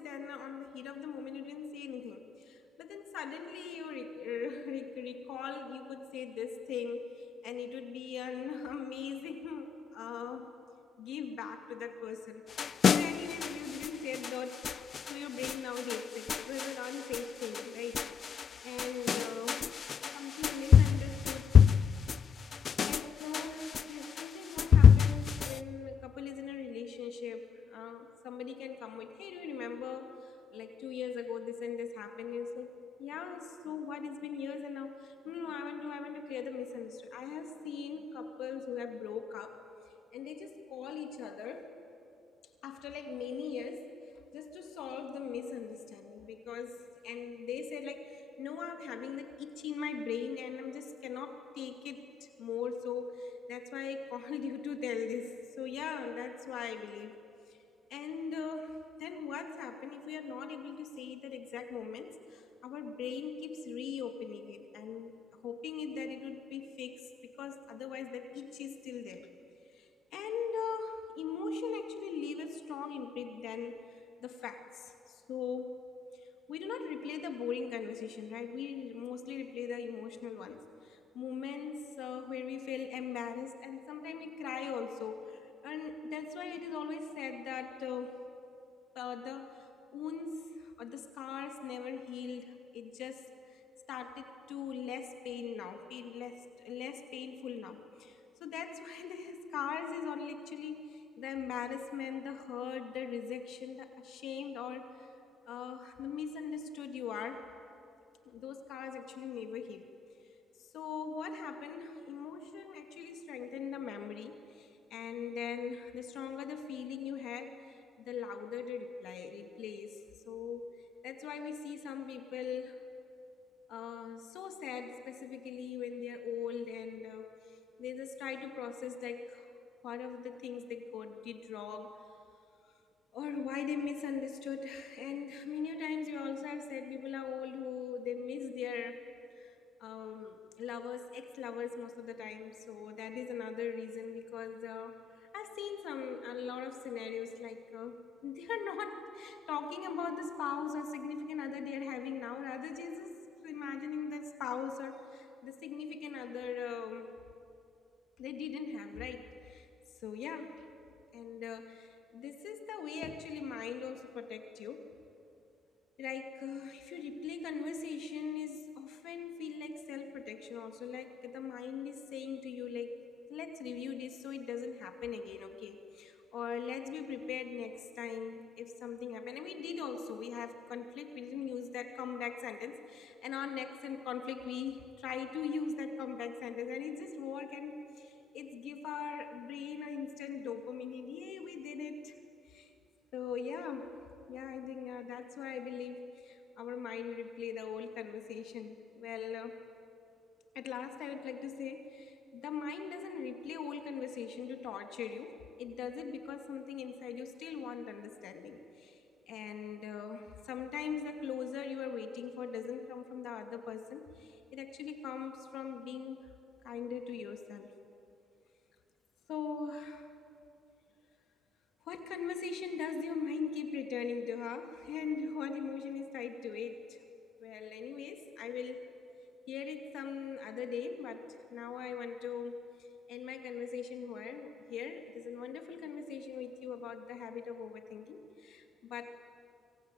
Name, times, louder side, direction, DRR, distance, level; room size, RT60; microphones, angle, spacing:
voice 1, 0.0-10.5 11.0-14.8 15.1-18.0 18.3-19.6 20.1-21.5 22.8-32.7 33.0-39.6 40.1-41.7 42.6-43.9 44.3-57.2 57.5-57.6 57.9-65.2 65.4-69.3 69.8-73.8 74.2-75.8 76.5-88.2 88.9-89.7 89.9-93.2 93.9-105.1 105.5-107.5 108.2-109.9 110.7-117.5 118.0-120.7 121.0-122.8 123.7-129.5 129.8-132.0 133.1-139.0 139.3-139.5 139.8-145.0 145.3-148.0 148.2-153.2 153.4-157.2 158.2-159.7 160.0-160.6 161.1-164.9 166.0-192.2 192.5-192.7 193.1-193.9 194.3-199.6 200.5-209.0 209.3-216.3 216.6-217.7 219.3-220.1 221.8-227.0 227.4-228.9 229.5-239.2, left 6 dB, 85° left, 5 dB, 2.4 m, -41 dB
sound 1, 12.5-25.6, left 7 dB, 50° left, 0.6 m, -27 dB
25.5 x 25.0 x 9.1 m, 2.6 s
cardioid pair, 90°, 0 cm